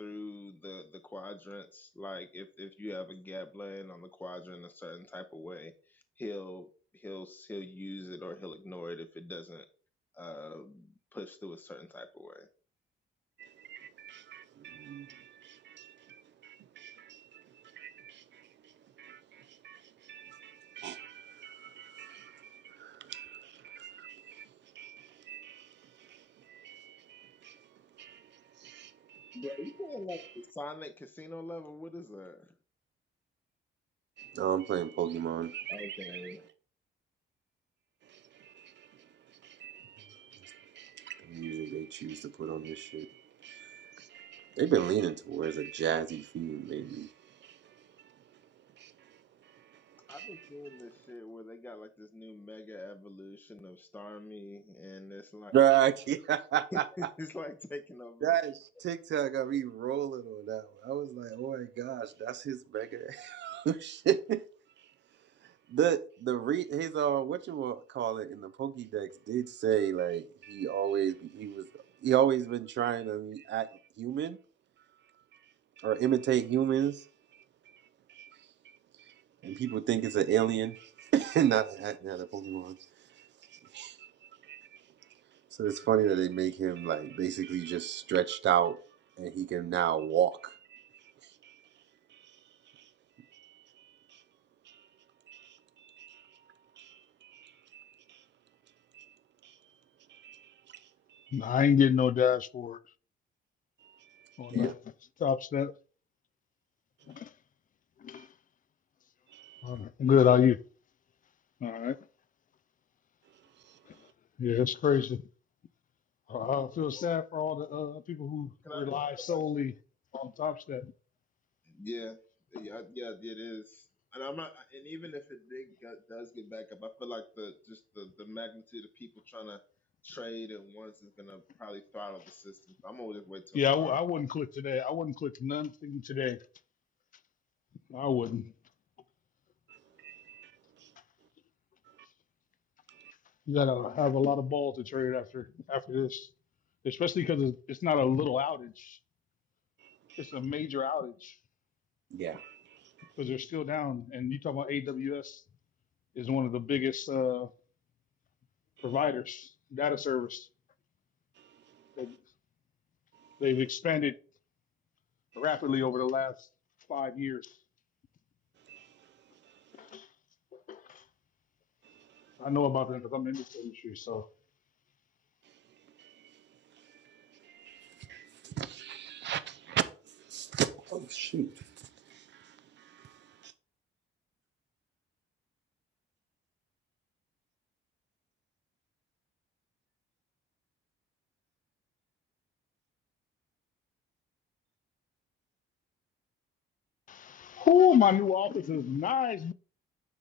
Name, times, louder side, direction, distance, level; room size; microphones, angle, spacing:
voice 1, 0.0-6.7 6.9-9.7 10.1-12.5 29.3-30.2 30.5-32.5 35.7-36.5 50.1-55.5 56.7-58.4 116.4-117.1 118.6-118.8 119.3-119.4 121.6-122.2 122.5-123.9 124.1-129.6 130.0-134.0, left 1 dB, 10° left, 0.8 m, -44 dB
voice 2, 13.4-17.4 17.8-18.4 19.0-19.8 20.1-24.5 24.8-25.7 26.1-26.2 26.5-27.6 28.0-28.2 28.6-29.4 34.2-36.3 38.1-38.9 39.4-47.1 47.4-47.6 48.8-48.9 50.1-50.4 55.5-56.8 58.2-64.4 65.7-71.7 72.0-73.7 74.0-74.4 75.8-77.0 78.1-78.3 79.4-82.8 83.2-84.1 84.5-84.6 85.6-88.8 89.2-90.8 91.4-91.5 93.3-93.9 94.7-94.8 95.3-95.5 95.8-96.2 96.8-97.8 98.1-98.2 98.9-99.1 99.4-99.5 100.1-100.5 101.3-101.4 104.5-104.7 109.3-109.7 140.0-140.5 149.8-150.4 152.1-152.6 153.0-153.1 158.8-158.9 165.3-165.4 168.7-168.9 176.0-176.1 177.5-179.8 180.3-182.5 182.8-183.1 183.4-183.5, right 10 dB, 65° right, 0.7 m, -33 dB
voice 3, 101.3-102.8 104.4-104.8 105.2-105.7 107.1-107.3 108.0-108.3 109.6-110.6 111.6-112.0 114.4-115.2 116.3-119.7 120.1-120.9 133.5-136.4 137.9-138.5 143.5-146.3 146.8-149.0 150.2-151.3 153.2-155.4 156.2-157.5 158.8-160.5 162.0-162.2 163.4-164.1 165.4-166.3 166.9-167.5 169.8-170.1 170.7-171.0 172.4-174.3 197.1-199.5, left 8 dB, 40° left, 0.5 m, -29 dB
9.5 x 3.7 x 4.0 m
cardioid pair, 90°, 20 cm